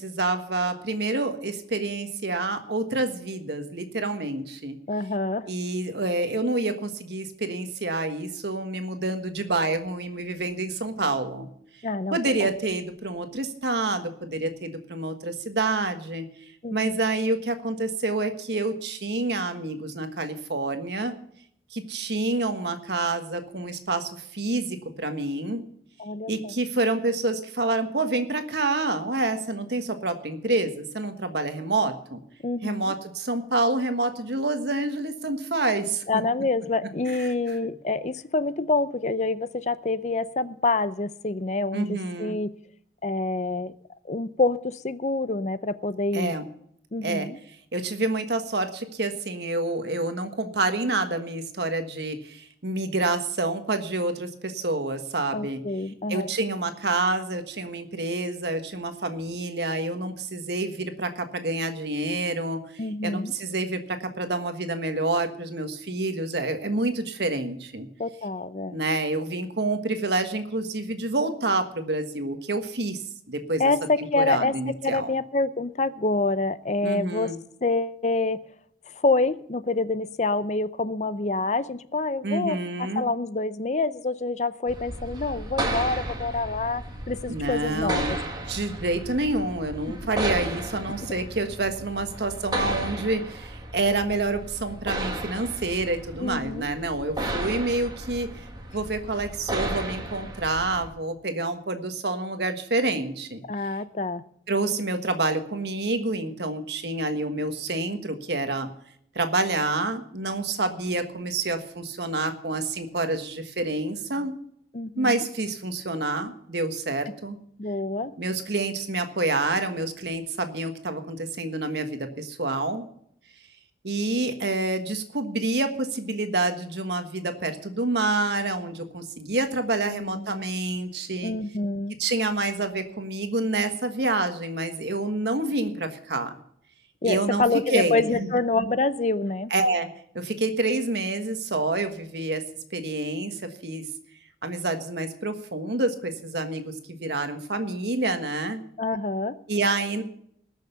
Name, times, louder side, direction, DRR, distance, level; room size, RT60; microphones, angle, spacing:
voice 1, 0.0-4.8 5.5-11.5 12.1-16.3 16.7-21.1 21.7-25.6 26.3-32.2 32.6-36.2 37.1-37.3 41.7-42.4 46.1-46.5 47.0-47.3 47.7-55.6 56.1-67.9 68.7-73.7 74.0-75.1 76.8-77.4 82.2-83.1 87.3-88.2 88.5-98.4 98.7-103.4 104.5-108.7 109.1-114.3 115.0-117.4 118.2-122.8 123.8-131.3 132.0-136.3 137.0-137.4 137.7-138.3 139.5-139.9 140.1-142.4 142.7-143.8 144.4-148.6 149.5-150.0, right 2 dB, 75° right, 8 dB, 1.5 m, -28 dB
voice 2, 4.9-5.5 11.8-12.5 16.6-16.9 26.0-26.5 32.4-32.9 36.1-42.5 43.0-43.7 44.1-46.3 46.9-47.4 55.3-56.3 62.8-63.3 68.0-68.8 73.6-77.3 77.6-78.4 79.0-88.2 91.0-91.2 96.2-96.7 103.5-104.2 114.7-115.2 117.6-118.1 129.9-130.4 131.2-132.0 137.0-139.5 148.8-149.3, left 3 dB, 40° left, 15 dB, 0.6 m, -27 dB
sound 1, 84.7-100.9, right 1 dB, 25° right, 1.7 m, -34 dB
19.5 x 6.6 x 6.8 m, 0.67 s
head